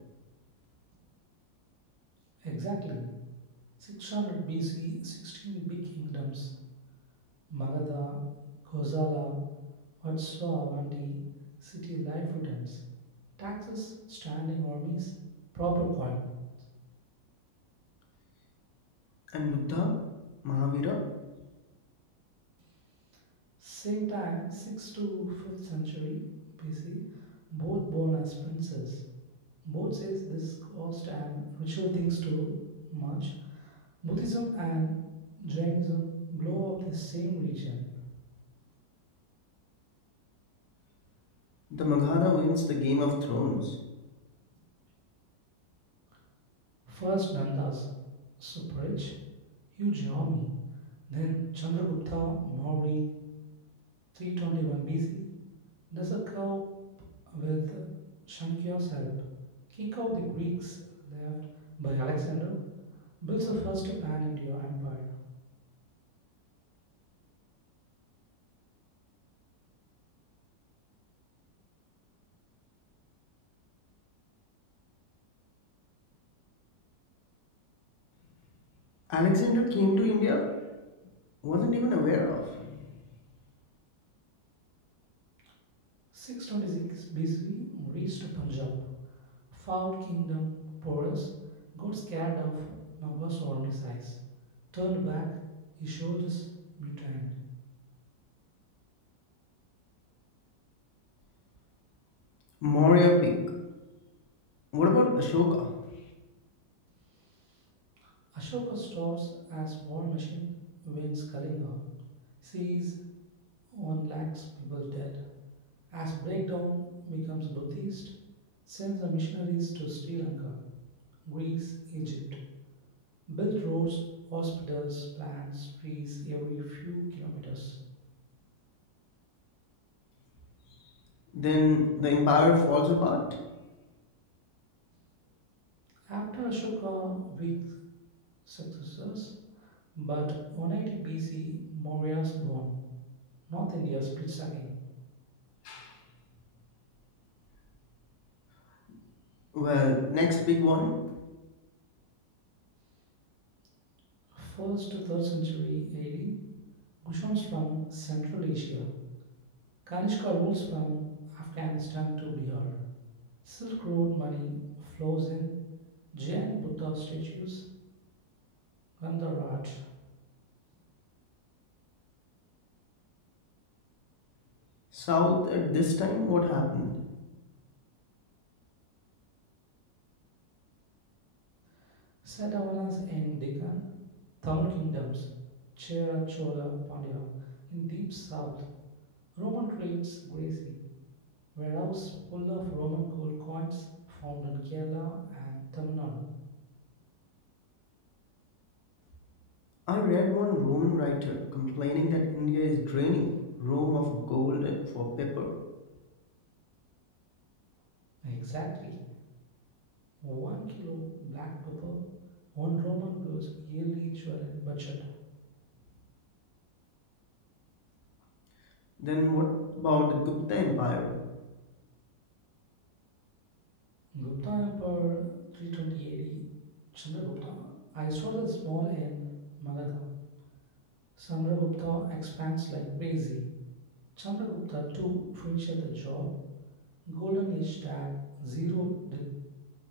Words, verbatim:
Exactly. six hundred B C, sixteen big kingdoms Magadha, Kosala, Vatsa, Avanti, city livelihoods, taxes, standing armies, proper coin. And Buddha, Mahavira, Same time, sixth to fifth century B C, both born as princes. Both says this caused and ritual things too much. Buddhism and Jainism blow up the same region. the Maghara wins the Game of Thrones. First Nandas, super rich, huge army. Then Chandragupta Maurya, three twenty-one B C, does a coup with Shankya's help, kick out the Greeks left by Alexander, builds the first pan-India empire. Alexander came to India, wasn't even aware of. six twenty-six B C reached Punjab, found kingdom porous, got scared of Nawaz army size, turned back, his shoulders retained. Maurya peak. What about Ashoka? Ashoka starts as war machine, wins Kalinga, sees one lakhs people dead. As breakdown becomes Buddhist, sends the missionaries to Sri Lanka, Greece, Egypt, built roads, hospitals, plants, trees every few kilometers. Then the empire falls apart. After Ashoka, weak successors, but one eighty B C, Maurya's gone. North India splits again. Well, next big one. First to third century A D, Kushans from Central Asia. Kanishka rules from Afghanistan to Bihar. Silk Road money flows in, Jain Buddha statues, Gandharaj. South at this time, what happened? Sadavanas in Deccan, Tamil kingdoms, Chera, Chola, Pandya in deep south, Roman trades Gracie, warehouse full of Roman gold coins found in Kerala and Tamil Nadu. I read one Roman writer complaining that India is draining Rome of gold for pepper. Exactly. One kilo black pepper, one Roman goes yearly jewelry budget. Then what about the Gupta Empire? Gupta Emperor three twenty A D, Chandragupta. I started small in Magadha. Samragupta expands like crazy. Chandragupta too finished the job. Golden Age tag, zero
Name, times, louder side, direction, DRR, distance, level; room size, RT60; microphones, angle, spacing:
voice 1, 2.4-3.1 3.8-6.5 7.5-8.2 8.6-9.4 10.0-11.2 11.6-12.8 13.4-15.1 15.5-16.2 23.6-26.2 26.6-27.0 27.5-29.0 29.6-32.6 32.9-33.8 34.0-34.9 35.4-37.9 46.9-47.9 48.4-49.1 49.8-50.5 51.1-53.1 54.1-55.2 55.9-56.7 57.3-57.8 58.2-59.1 59.7-61.3 61.8-62.6 63.2-65.1 86.1-88.7 89.5-90.5 90.8-91.3 91.7-94.2 94.7-95.3 95.8-96.5 96.8-97.3 108.0-110.5 110.8-111.8 112.4-112.9 113.7-115.1 115.9-118.0 118.7-120.6 121.2-122.2 123.3-124.0 124.3-127.8 136.1-137.6 138.5-139.3 139.6-139.7 139.9-142.8 143.5-144.7 154.3-156.4 157.0-158.9 159.9-162.8 163.4-165.5 166.1-167.6 169.0-169.8 182.2-183.8 184.4-185.3 185.8-187.3 187.7-188.5 189.4-190.8 191.5-196.2 208.2-209.1 210.2-212.0 212.5-214.9 224.1-226.4 226.9-229.2 229.6-230.1 231.2-233.4 234.2-236.3 237.1-238.1 238.4-239.2, right 2 dB, 50° right, -4 dB, 0.5 m, -33 dB
voice 2, 19.3-19.9 20.4-21.0 41.7-43.8 79.1-80.5 81.4-82.8 102.6-103.4 104.7-105.7 131.3-133.4 145.6-145.9 149.5-150.9 174.9-177.0 199.9-205.5 219.0-221.2, left 3 dB, 80° left, 1 dB, 1.3 m, -26 dB
4.0 x 2.6 x 2.8 m, 1.1 s
omnidirectional pair, 1.9 m